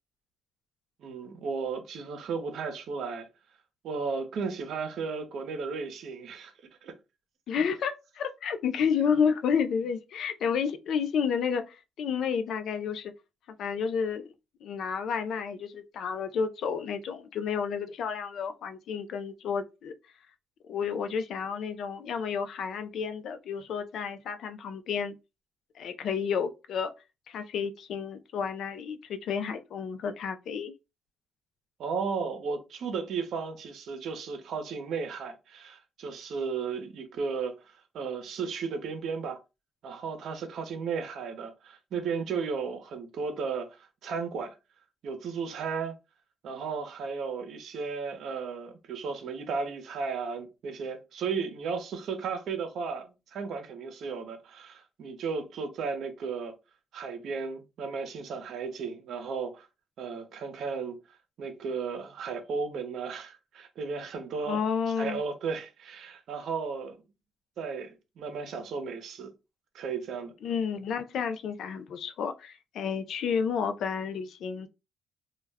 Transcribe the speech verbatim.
嗯，我其实喝不太出来，我更喜欢喝国内的瑞幸。你更喜欢喝国内的瑞幸？那微信瑞幸的那个定位大概就是它反正就是拿外卖，就是打了就走那种，就没有那个漂亮的环境跟桌子。我我就想要那种，要么有海岸边的，比如说在沙滩旁边，哎，可以有个咖啡厅，坐在那里吹吹海风，喝咖啡。哦，我住的地方其实就是靠近内海，就是一个呃市区的边边吧。然后它是靠近内海的，那边就有很多的餐馆，有自助餐，然后还有一些呃，比如说什么意大利菜啊那些。所以你要是喝咖啡的话，餐馆肯定是有的。你就坐在那个海边，慢慢欣赏海景，然后呃看看那个海鸥们呐、那边很多海哦，鸥，对，然后再慢慢享受美食，可以这样的。嗯，那这样听起来很不错。哎，去墨尔本旅行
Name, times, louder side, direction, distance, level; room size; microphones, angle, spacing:
voice 1, 1.0-3.3 3.8-6.5 6.8-6.9 31.8-39.4 39.8-44.6 45.0-45.9 46.4-56.5 56.9-59.7 60.0-61.0 61.4-64.6 65.0-67.0 67.6-69.3 69.7-70.3, right 5 dB, 70° right, 0.6 m, -34 dB
voice 2, 7.5-13.1 13.6-14.3 14.6-19.9 20.7-25.2 25.8-26.9 27.3-30.7 64.4-65.2 70.4-74.7, left 6 dB, 70° left, 0.4 m, -31 dB
2.2 x 2.1 x 3.3 m
cardioid pair, 90°, 0 cm